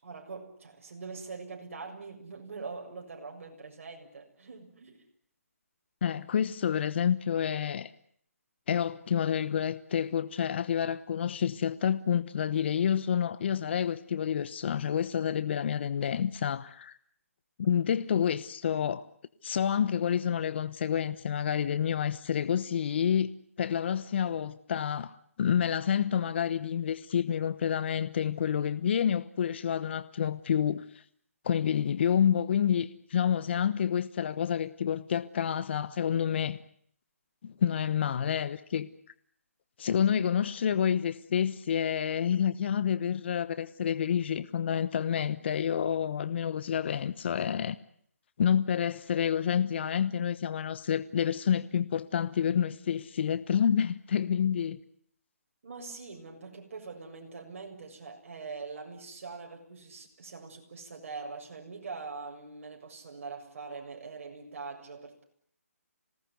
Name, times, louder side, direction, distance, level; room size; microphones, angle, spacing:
voice 1, 0.0-5.0 55.6-65.2, right 4 dB, 55° right, 7.3 m, -43 dB
voice 2, 6.0-7.9 8.7-16.9 17.6-19.0 19.4-23.3 23.6-25.1 25.4-30.8 31.4-36.6 37.4-38.9 39.8-47.8 48.4-54.8, left 8 dB, 45° left, 1.1 m, -28 dB
26.0 x 19.0 x 9.4 m
figure-of-eight pair, 150°, 8 cm